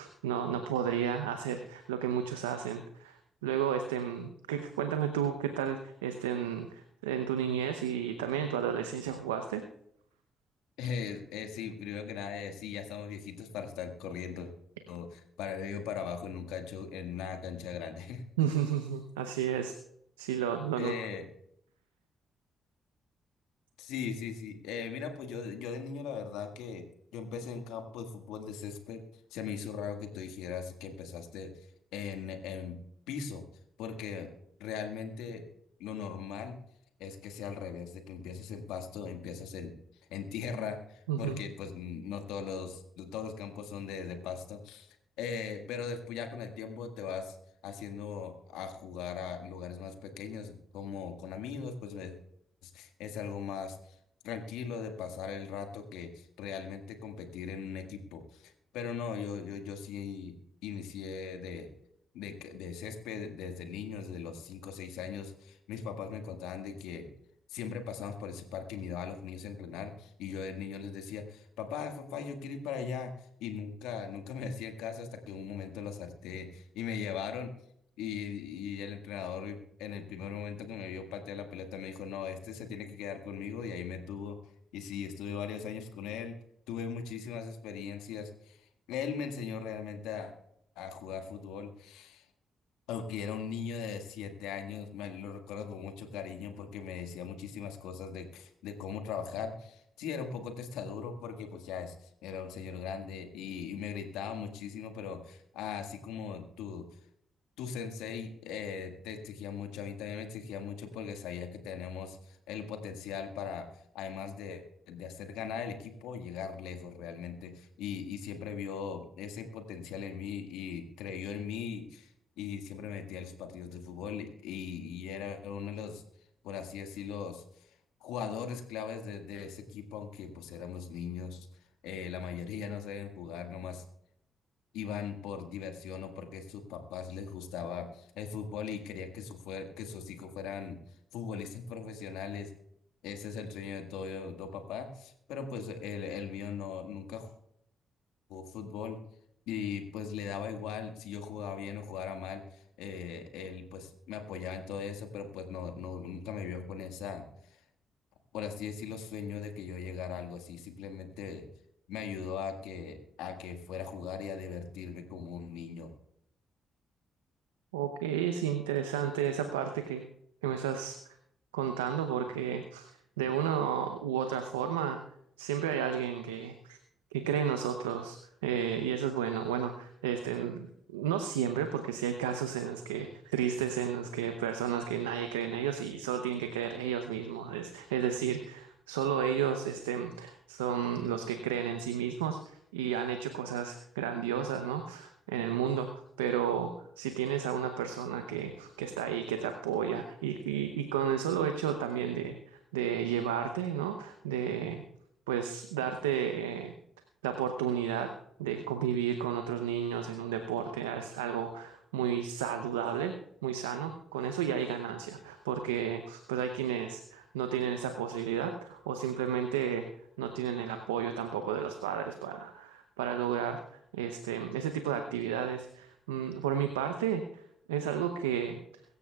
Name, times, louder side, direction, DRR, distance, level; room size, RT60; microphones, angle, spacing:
voice 1, 0.0-9.6 18.4-19.7 20.2-20.9 41.1-41.4 167.7-170.1 170.4-171.0 171.5-172.9 173.2-175.0 175.4-176.8 177.1-178.2 178.4-204.8 205.3-206.7 207.2-208.1 208.4-213.1 213.4-219.8 220.2-223.6 223.9-227.4 227.7-228.6, right 9 dB, 90° right, 8 dB, 0.7 m, -32 dB
voice 2, 10.8-14.5 14.9-18.2 20.7-21.3 23.8-26.8 27.1-29.0 29.3-31.5 31.9-32.8 33.1-33.4 33.8-34.3 34.6-35.4 35.8-36.6 37.0-39.7 40.1-47.4 47.6-52.1 52.6-53.8 54.2-60.3 60.6-61.7 62.1-67.1 67.5-77.5 78.0-84.4 84.7-86.4 86.7-88.6 88.9-90.3 90.7-92.2 92.9-106.9 107.6-126.0 126.4-127.7 128.0-131.5 131.8-133.8 134.7-140.8 141.1-142.5 143.0-147.3 148.3-149.0 149.5-157.6 158.3-161.4 161.9-165.9, left 7 dB, 80° left, 6 dB, 1.7 m, -39 dB
23.5 x 13.5 x 2.4 m, 0.72 s
hypercardioid pair, 40°, 0 cm